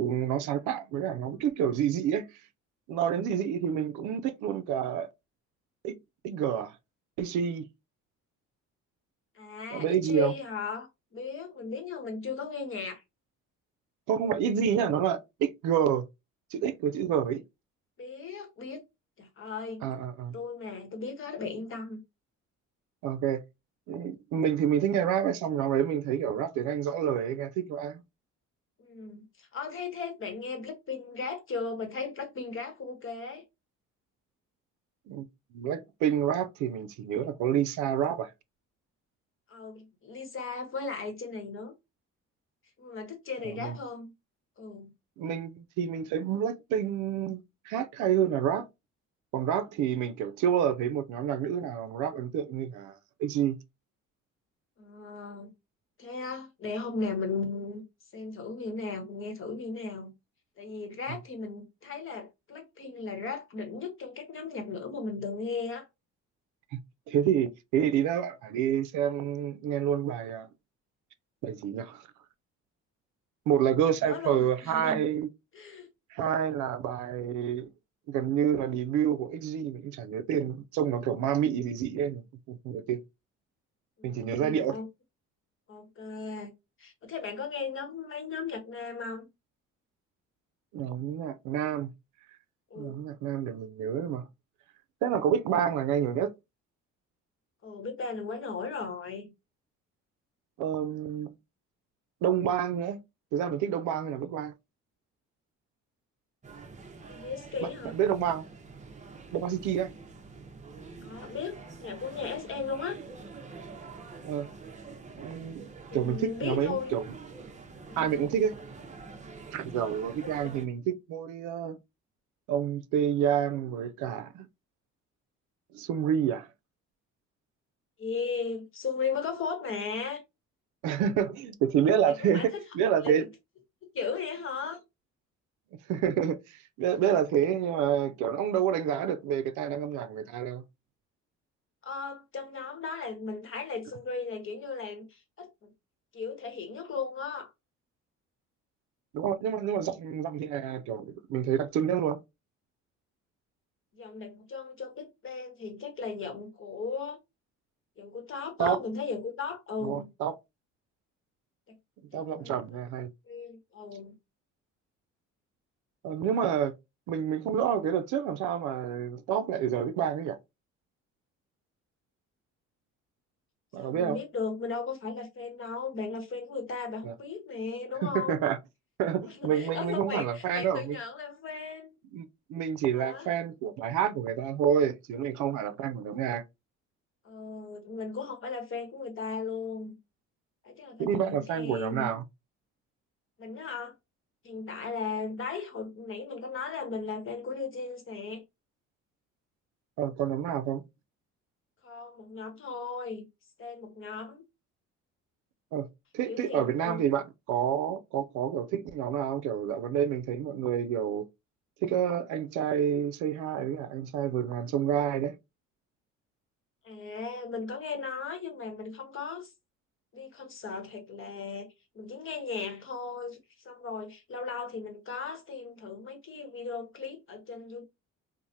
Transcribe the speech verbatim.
nó sáng tạo với cả nó cái kiểu dị dị ấy. Nói đến dị dị thì mình cũng thích luôn cả X, ích giê à? ích giê. Bạn À, biết ích giê không? ích giê hả? Biết, mình biết nhưng mà mình chưa có nghe nhạc. Không, không phải ích giê nhá, nó là ích giê, chữ X và chữ G ấy. Biết, biết. Trời ơi, À, à, à. tôi mà, tôi biết hết, bạn yên tâm. Ok. Ừ, Mình thì mình thích nghe rap ấy, xong nhóm đấy mình thấy kiểu rap tiếng Anh rõ lời ấy, nghe thích quá. Ừ. Ờ, thế, thế bạn nghe Blackpink rap chưa? Mình thấy Blackpink rap cũng ok đấy. Ừ, Blackpink rap thì mình chỉ nhớ là có Lisa rap à. Ờ, Lisa với lại trên này nữa. Nhưng mà thích trên Ờ, này rap hơn. Ừ. Mình thì mình thấy Blackpink hát hay hơn là rap. Còn rap thì mình kiểu chưa bao giờ thấy một nhóm nhạc nữ nào rap ấn tượng như cả ích giê. Ờ, thế á, để hôm nào mình xem thử như thế nào, mình nghe thử như thế nào. Tại vì Ừ. rap thì mình thấy là Blackpink là rap đỉnh nhất trong các nhóm nhạc nữ mà mình từng nghe á. Thế thì thế thì tí nữa bạn phải đi xem, nghe luôn bài à, bài gì nhỉ? Một là Girl Nhớ luôn. Cypher, hai hai là bài gần như là debut của ích giê, mình cũng chả nhớ tên, trông nó kiểu ma mị gì dị ấy, mình không, không, không nhớ tên, mình chỉ nhớ giai điệu thôi. Ừ, ok. Ủa, thế bạn có nghe nhóm mấy nhóm nhạc nam không? Nhóm nhạc nam, Ừ. nhóm nhạc nam để mình nhớ mà. Thế là có Big Bang là nghe nhiều nhất. Ừ, Big Bang là quá nổi rồi. Ờm, Đông Bang nhé, thực ra mình thích Đông Bang hay là Big Bang. ét ca Bạn, hả? bạn biết Đông Bang không? Đông Bang Siki ấy. Có, biết. Nhạc của nhà ét em luôn á. Ờ, ừm, kiểu mình thích Mình nhóm biết ấy, thôi. kiểu ai mình cũng thích ấy. Dầu Big Bang thì mình thích mỗi ờ, ông Tae Yang với cả Sungri à. Yeah, Sumi mới có phốt mà. thì, thì biết là Bạn thế, bạn thích biết là thế, thích dữ vậy hả? biết, biết là thế, nhưng mà kiểu nó cũng đâu có đánh giá được về cái tài năng âm nhạc của người ta đâu. Ờ, trong nhóm đó là mình thấy là Sungri là kiểu như là ít kiểu thể hiện nhất luôn á. Đúng không? Nhưng mà nhưng mà giọng giọng thì là kiểu mình thấy đặc trưng nhất luôn. Giọng đặc trưng cho Big Bang thì chắc là giọng của giọng của Top á, Top, mình thấy giọng của Top ừ đúng không? Top, đặc, đặc, Top giọng trầm nghe hay. ừ. Ờ, nhưng mà mình mình không rõ là cái đợt trước làm sao mà Top lại rời Big Bang ấy nhỉ? Bạn có Sao biết mình không? biết được, mình đâu có phải là fan đâu, bạn là fan của người ta bạn không biết nè, đúng không? mình mình Đâu mình sao không hẳn bạn là fan bạn đâu, tự mình nhận là fan mình chỉ là hả? fan của bài hát của người ta thôi, chứ mình không phải là fan của nhóm nhạc. Ờ, mình cũng không phải là fan của người ta luôn. Đấy chắc là Thế phải thì tự bạn là nhận fan của nhóm fan. nào? Mình á hả? Hiện tại là đấy hồi nãy mình có nói là mình là fan của New Jeans nè. Ờ, còn nhóm nào không? Không, một nhóm thôi, stan một nhóm. Ờ, thế, Kiểu thế ở Việt Nam thì ừ, bạn có có có kiểu thích nhóm nào không? Kiểu dạo gần đây mình thấy mọi người kiểu thích ờ, anh trai Say Hi với cả anh trai vườn ngàn chông gai đấy. à mình có nghe nói nhưng mà mình không có đi concert hoặc là mình chỉ nghe nhạc thôi. Xong rồi lâu lâu thì mình có xem thử mấy cái video clip ở trên YouTube,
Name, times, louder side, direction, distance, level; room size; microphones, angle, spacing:
voice 1, 0.0-2.3 2.9-5.1 5.8-6.0 6.2-6.8 7.2-7.7 9.7-10.3 14.1-16.0 16.5-17.4 19.8-20.3 23.0-23.4 23.9-28.0 35.1-35.3 35.5-38.3 43.4-43.8 45.2-48.7 49.3-53.6 66.7-66.8 67.1-70.5 71.4-72.0 73.5-75.3 76.1-77.7 78.1-83.0 84.0-84.8 90.7-91.9 92.8-94.3 95.0-96.3 100.6-101.3 102.2-103.0 103.3-104.5 107.6-108.4 109.3-109.9 114.2-114.5 115.2-117.0 118.0-118.6 119.5-121.8 122.5-124.5 125.7-126.5 130.8-133.3 135.9-140.6 149.1-152.2 158.6-158.8 159.8-160.3 162.1-163.1 166.0-166.7 167.1-170.4 173.7-174.2 177.0-177.1 178.0-178.6 179.0-181.0 182.1-186.4 191.0-192.2 200.0-200.8 205.7-205.9 206.1-211.3 211.8-215.3, right 9 dB, 80° right, 0.4 m, -28 dB
voice 2, 9.3-13.0 18.0-18.8 19.2-19.9 20.3-22.0 28.8-33.4 39.5-41.7 42.8-44.1 44.6-44.9 54.8-55.5 56.0-57.8 58.1-60.1 60.6-65.9 74.0-75.0 75.5-75.9 84.0-84.9 85.7-86.5 86.8-89.3 92.7-93.0 97.6-99.3 107.1-107.9 111.0-113.0 115.9-116.9 117.9-118.2 120.2-120.5 128.0-130.2 132.0-132.5 133.0-133.3 133.9-134.8 141.8-145.7 146.1-147.5 153.9-157.2 158.0-160.1 162.1-162.6 163.3-164.2 173.8-178.4 179.3-181.9 182.9-183.3 187.2-190.0 190.6-192.1 193.4-193.9 194.4-198.4 201.8-203.3 203.6-204.4 206.3-207.0 216.8-219.5 220.1-221.7 221.9-223.4 223.6-227.9, left 5 dB, 45° left, 1.0 m, -36 dB
sound 1, 106.4-120.7, right 4 dB, 25° right, 0.6 m, -46 dB
3.1 x 2.1 x 2.6 m
cardioid pair, 95°, 30 cm